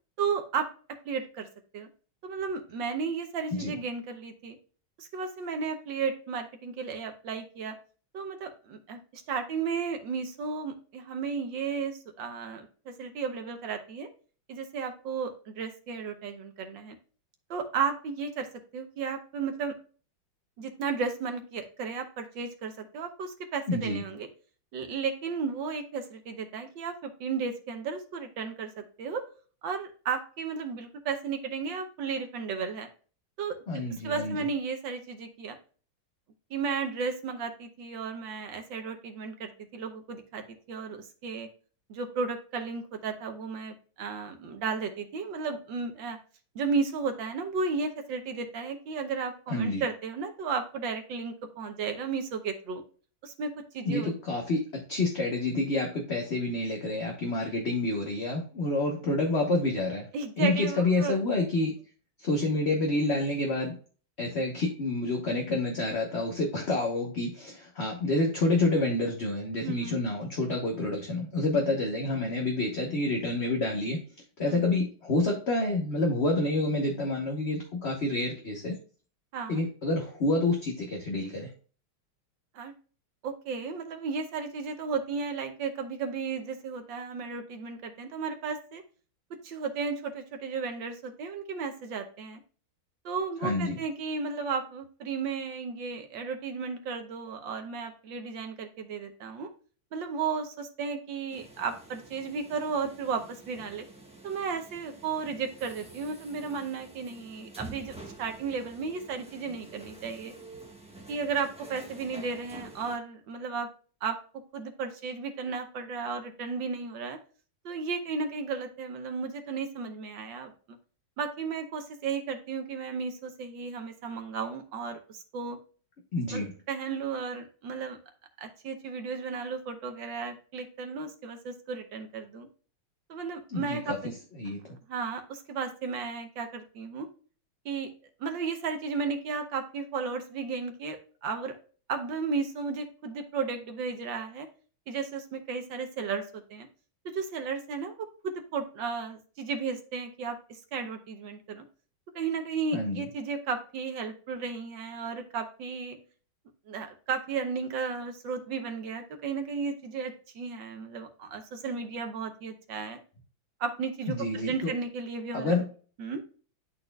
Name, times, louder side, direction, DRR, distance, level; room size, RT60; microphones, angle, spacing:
voice 1, 0.2-0.7 1.0-1.5 1.7-1.9 2.2-4.6 5.0-7.7 8.1-14.1 14.5-17.0 17.5-18.5 18.7-19.7 20.6-24.3 24.7-29.2 29.6-32.9 33.4-33.6 34.0-35.6 36.5-40.4 40.7-41.5 41.9-46.2 46.5-52.8 53.2-54.1 60.1-61.2 69.6-70.0 74.4-74.6 79.3-79.6 82.5-82.7 83.2-88.8 89.4-92.4 93.0-99.5 99.9-103.8 104.2-110.3 111.1-113.7 114.0-114.2 114.5-117.2 117.6-120.5 121.2-125.6 126.3-128.0 128.4-132.5 133.1-134.2 134.9-137.1 137.6-137.9 138.2-141.6 141.9-144.5 144.9-146.7 147.0-151.6 152.1-156.0 156.7-163.0 163.6-165.5 166.0-166.2, right 5 dB, 70° right, 6 dB, 1.5 m, -34 dB
voice 2, 23.7-24.0 33.7-34.5 49.5-49.8 53.8-60.1 60.4-61.7 62.2-63.8 64.2-74.0 74.4-78.8 79.5-81.5 93.4-93.8 126.1-126.5 133.5-134.0 134.4-134.6 152.7-153.1 164.0-164.7 165.3-165.7, left 2 dB, 40° left, 1 dB, 1.0 m, -28 dB
sound 1, 101.3-113.0, right 2 dB, 5° right, 0.7 m, -49 dB
11.5 x 4.2 x 2.2 m, 0.39 s
omnidirectional pair, 2.3 m